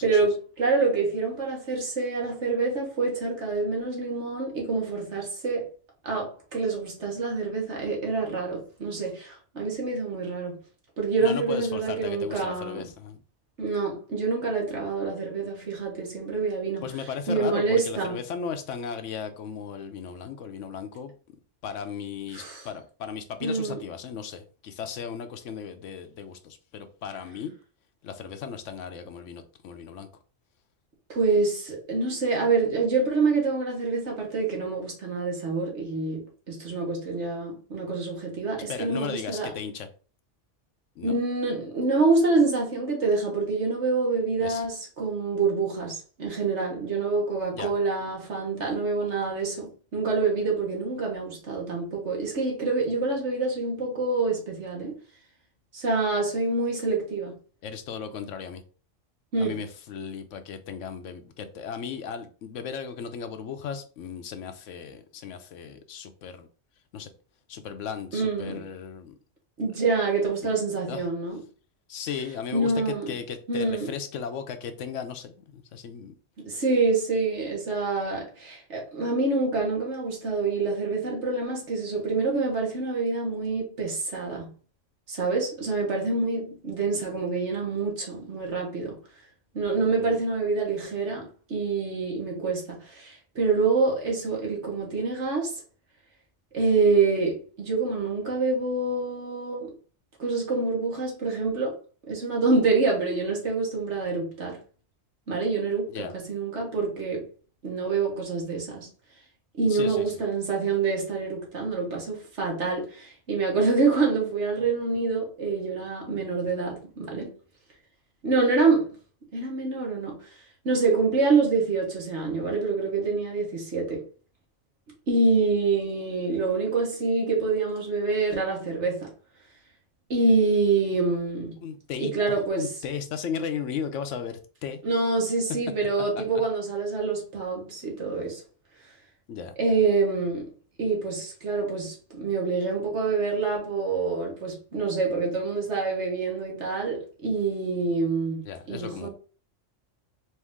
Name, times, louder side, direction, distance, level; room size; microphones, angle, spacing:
voice 1, 0.0-5.6 6.0-10.6 11.0-12.9 13.6-16.9 17.3-18.2 22.3-22.7 23.4-23.8 31.1-39.5 41.0-54.9 55.7-57.3 59.3-59.6 68.1-68.6 69.6-71.4 72.5-73.1 73.5-73.9 76.4-84.5 85.1-89.0 89.5-95.6 96.5-99.7 100.2-101.8 102.1-104.6 105.3-107.3 107.6-108.9 109.6-117.3 118.2-118.9 119.3-120.2 120.6-124.0 125.1-129.1 130.1-131.5 132.0-132.7 134.8-138.4 139.6-140.4 140.8-149.1, right 3 dB, 70° right, 1.7 m, -26 dB
voice 2, 11.2-13.2 16.8-21.1 21.6-27.5 28.0-30.1 38.7-39.9 41.0-41.1 44.4-44.6 47.5-47.7 57.6-58.6 59.4-66.5 66.9-67.1 67.5-69.1 70.4-70.5 70.9-71.1 71.9-76.1 90.0-90.2 105.9-106.1 109.7-110.1 131.6-134.8 139.3-139.6 148.4-149.1, left 7 dB, 80° left, 1.0 m, -36 dB
4.4 x 2.7 x 3.5 m
omnidirectional pair, 1.3 m